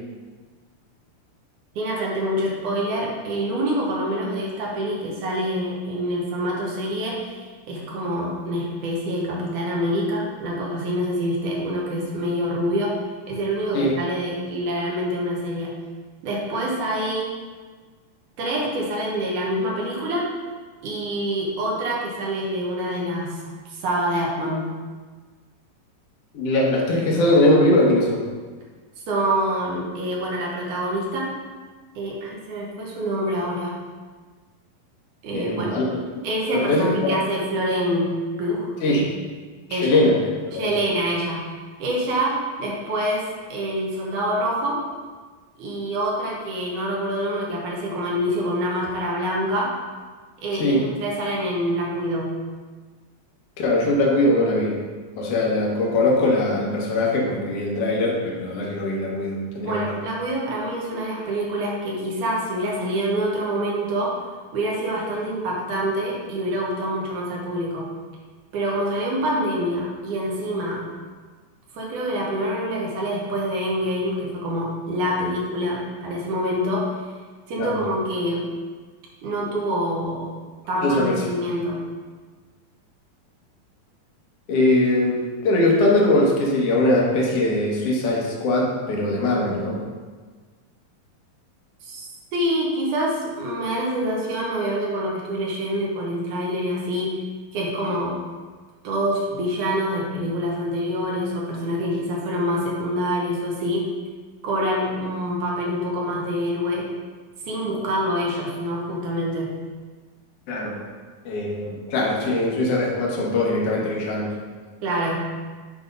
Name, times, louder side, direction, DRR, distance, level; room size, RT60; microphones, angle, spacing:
voice 1, 1.8-12.9 13.3-15.8 16.2-17.3 18.4-20.3 20.8-24.7 29.1-31.3 32.0-33.8 35.2-35.8 36.2-39.2 39.7-40.0 40.5-41.4 41.8-44.8 45.6-49.7 50.4-52.4 59.6-64.1 64.5-67.9 68.5-70.8 71.7-76.9 77.5-78.5 79.2-80.3 80.7-81.8 91.8-92.1 92.3-97.2 97.5-98.2 98.8-103.9 104.4-106.9 107.5-109.5 114.8-115.3, equal, 65° right, -3 dB, 2.4 m, -26 dB
voice 2, 26.3-28.2 35.3-36.0 36.5-37.1 38.8-39.0 39.7-40.2 40.5-40.7 50.5-50.9 53.6-54.8 55.2-60.0 77.6-77.8 80.8-81.2 84.5-89.8 110.5-110.8 111.2-114.3, left 1 dB, 60° left, -2 dB, 1.6 m, -21 dB
8.3 x 3.5 x 5.3 m, 1.5 s
omnidirectional pair, 4.1 m